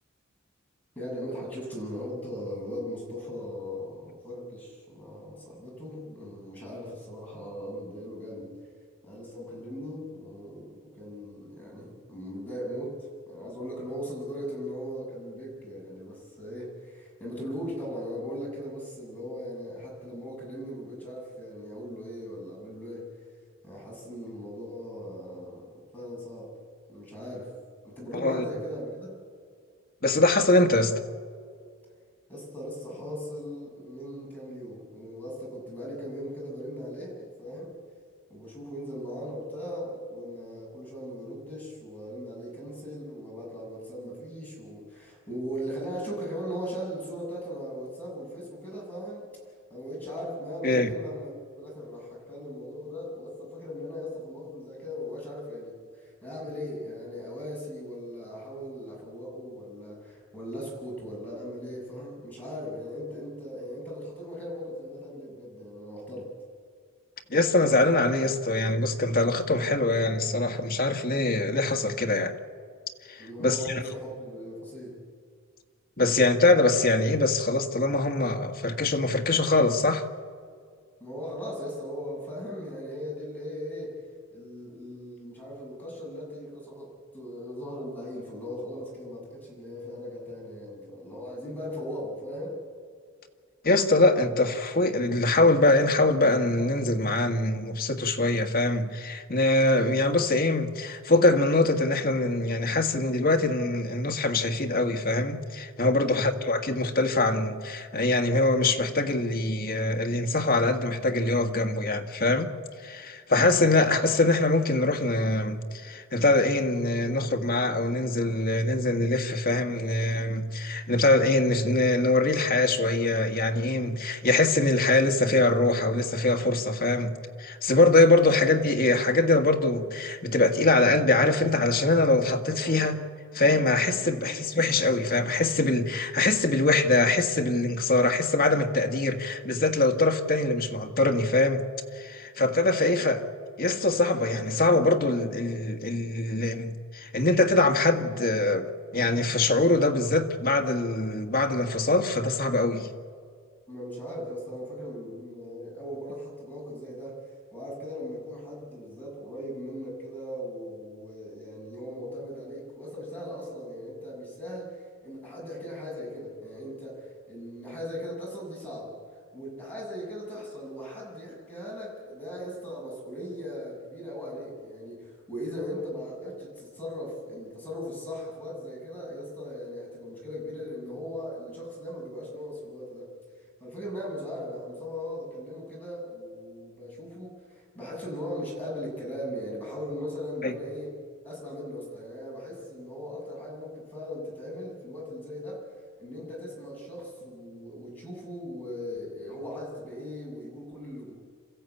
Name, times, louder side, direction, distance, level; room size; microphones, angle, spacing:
voice 1, 1.0-8.5 9.0-23.1 23.6-25.6 25.9-26.5 26.9-27.5 27.8-29.1 32.3-37.7 38.3-49.2 49.7-51.3 51.6-66.3 73.2-75.0 81.0-83.9 84.3-92.6 105.9-106.3 132.6-132.9 134.0-134.3 142.9-143.2 153.7-157.2 157.5-168.9 169.3-183.1 183.6-190.9 191.2-195.6 196.0-201.1, equal, 10° left, 7.8 m, -38 dB
voice 2, 28.1-28.4 30.0-30.9 50.6-50.9 67.3-72.3 73.1-73.8 76.0-80.0 93.6-112.5 112.8-132.9 133.3-141.7 141.9-143.2 143.6-148.7 148.9-152.9 190.4-190.5, left 2 dB, 45° left, 1.7 m, -23 dB
28.0 x 15.0 x 8.5 m
head